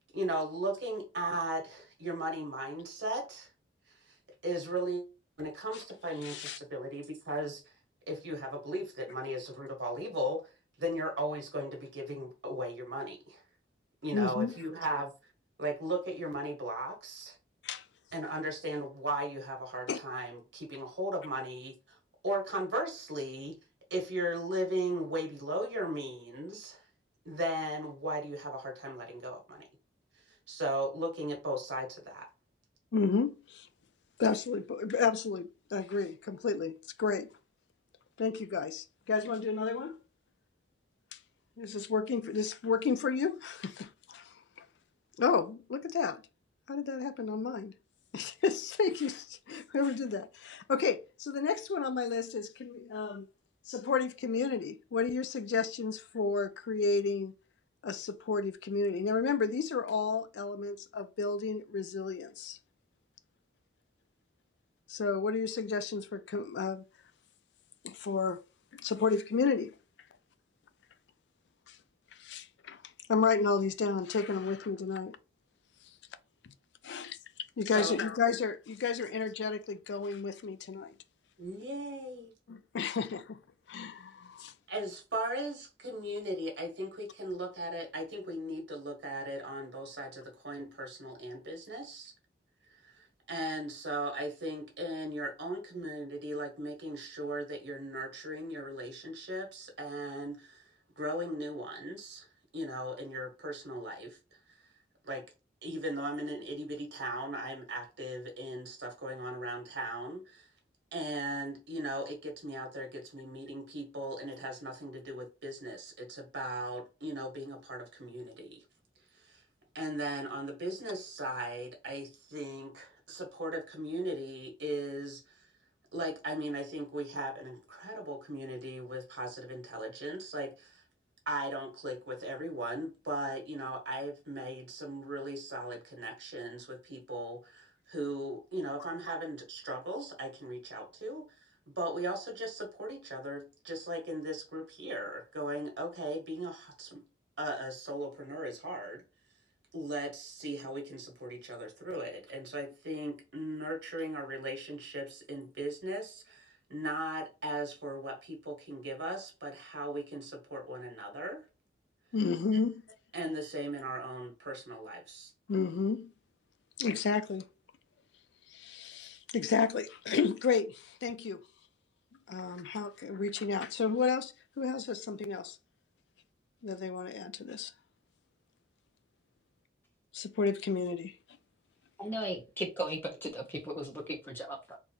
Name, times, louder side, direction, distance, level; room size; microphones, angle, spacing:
voice 1, 0.1-3.5 4.4-5.0 5.4-7.6 8.1-10.5 10.8-13.4 14.0-15.1 15.6-17.4 18.1-22.0 22.2-23.5 23.9-26.8 27.2-29.7 30.5-32.3 77.7-78.0 81.4-82.3 84.7-92.1 92.8-92.9 93.3-100.6 101.0-102.3 102.5-104.2 105.0-105.2 105.6-110.5 110.9-118.6 119.2-119.4 119.7-125.2 125.9-130.8 131.3-141.3 141.7-147.0 147.4-149.0 149.7-161.4 163.1-165.3, right 1 dB, 85° right, 1.4 m, -37 dB
voice 2, 6.2-6.6 14.1-14.6 17.6-17.8 19.9-20.0 32.9-33.7 34.2-37.3 38.2-40.0 41.6-44.3 45.2-46.2 46.7-47.7 48.1-53.3 53.7-57.3 57.8-62.6 64.9-66.8 67.8-68.4 68.8-69.7 72.2-72.8 73.1-75.2 76.8-77.2 77.6-80.9 82.5-83.4 83.7-84.5 162.1-162.8 165.5-166.1 166.8-167.4 168.5-171.4 172.3-175.6 176.6-177.7 180.1-181.1, left 5 dB, 80° left, 0.4 m, -32 dB
voice 3, 182.0-184.8, equal, 10° left, 0.7 m, -37 dB
4.1 x 2.6 x 2.8 m
head